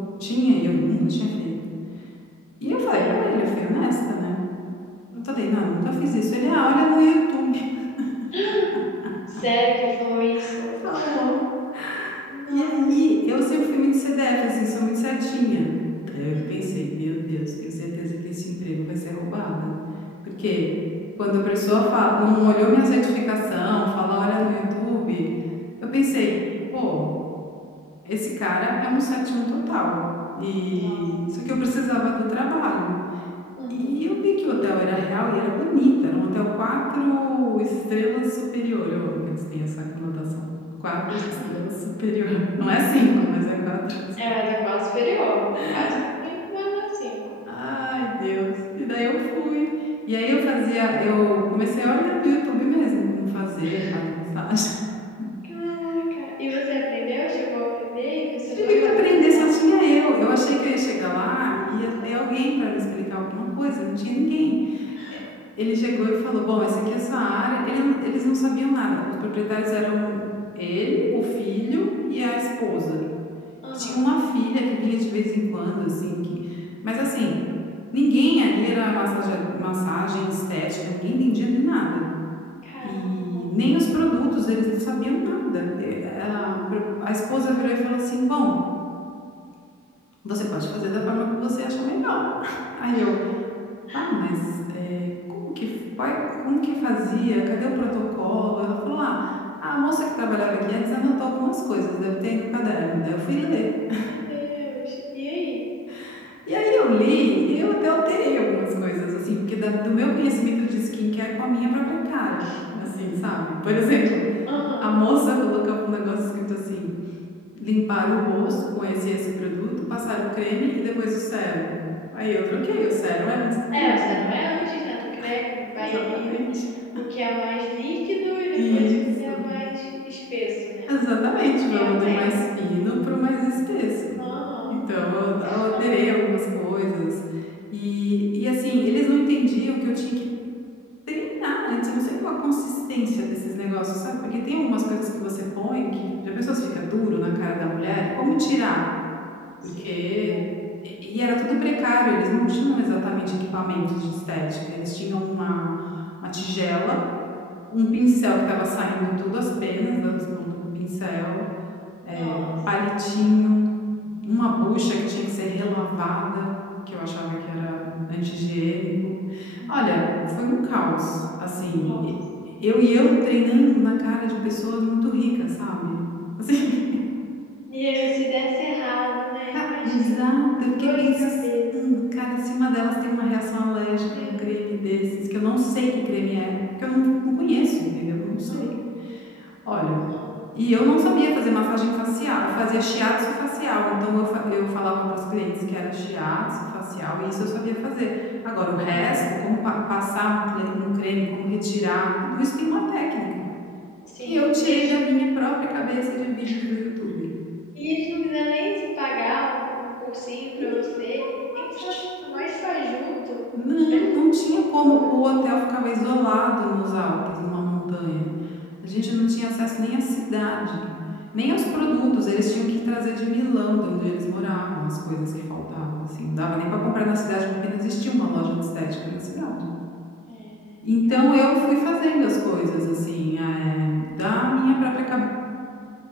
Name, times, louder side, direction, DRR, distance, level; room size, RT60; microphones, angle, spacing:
voice 1, 0.2-1.5 2.6-4.4 5.2-8.1 10.4-10.5 10.8-11.4 11.7-15.7 16.1-19.7 20.4-20.7 21.2-25.3 25.8-26.3 26.7-27.1 28.0-30.1 30.3-33.2 33.7-40.4 40.8-41.7 42.0-44.0 45.6-46.0 47.5-54.9 55.1-55.3 58.6-65.2 65.6-70.2 70.6-73.0 73.7-77.3 77.9-82.1 82.8-88.6 90.2-93.4 93.9-94.4 94.7-96.2 96.4-104.1 105.9-114.4 114.8-116.9 117.5-121.8 122.1-124.2 125.2-125.3 125.8-126.6 128.6-129.4 130.9-134.2 134.6-137.4 137.7-140.3 141.1-148.8 149.6-150.5 150.8-157.0 157.7-161.5 162.1-163.7 164.2-166.5 166.9-170.1 170.4-172.1 172.6-176.0 176.4-177.0 179.5-181.1 181.7-188.7 189.0-190.1 190.5-196.5 196.7-203.3 204.3-207.3 210.6-211.0 211.5-212.4 213.5-218.6 218.8-220.9 221.3-229.7 230.8-235.2, left 1 dB, 90° left, -3 dB, 0.5 m, -23 dB
voice 2, 2.8-3.3 5.1-5.5 8.3-8.7 9.3-11.2 12.3-12.7 16.3-16.7 26.1-26.3 30.7-31.0 33.6-34.0 41.1-41.5 42.9-43.0 44.2-47.5 53.6-54.0 55.4-59.5 61.4-62.2 65.0-65.3 73.6-74.0 82.6-83.5 86.3-86.7 92.9-93.1 93.9-94.1 104.0-105.6 112.3-113.1 114.5-114.9 122.5-122.9 123.7-126.3 127.0-128.9 129.1-130.9 131.7-132.3 134.2-134.8 135.4-135.8 149.6-150.5 158.0-158.1 162.0-162.9 169.6-170.0 171.7-172.1 176.5-176.7 177.7-180.4 180.8-181.7 184.1-184.4 188.5-188.8 190.0-190.4 198.9-199.2 204.1-204.9 206.4-206.8 207.7-211.2 211.5-213.4 213.9-214.0 214.4-214.5 214.8-215.1 218.9-219.3 230.3-230.8 231.1-231.2, left 1 dB, 35° left, -6 dB, 0.6 m, -28 dB
2.4 x 2.2 x 3.2 m, 2.4 s
head